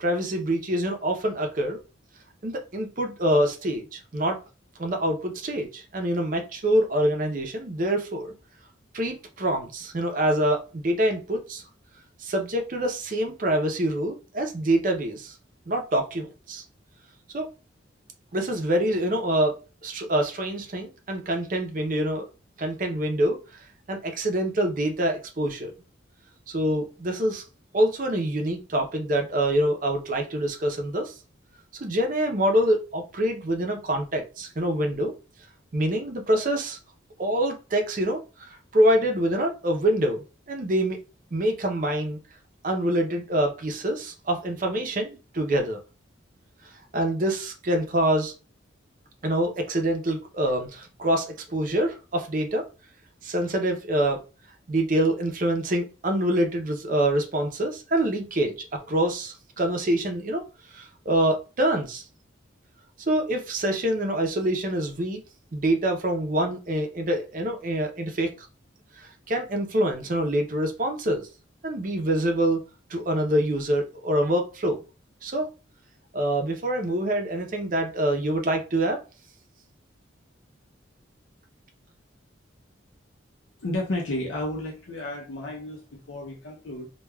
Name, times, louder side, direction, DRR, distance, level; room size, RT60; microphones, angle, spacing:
voice 1, 0.0-1.8 2.4-4.4 4.8-8.3 8.9-11.6 12.2-15.3 15.7-16.6 17.3-17.5 18.3-19.5 19.8-22.2 22.6-25.7 26.5-27.4 27.7-31.2 31.8-35.1 35.7-36.8 37.2-41.0 41.3-42.2 42.6-45.8 46.9-48.3 49.2-52.6 53.2-54.2 54.7-60.4 60.7-62.0 63.1-65.2 65.5-68.5 69.0-71.3 71.6-72.6 72.9-74.8 75.2-75.5 76.1-79.0, right 1 dB, 45° right, 3 dB, 0.5 m, -25 dB
voice 2, 83.6-86.9, left 1 dB, 80° left, -1 dB, 0.6 m, -32 dB
3.2 x 2.3 x 2.2 m, 0.31 s
head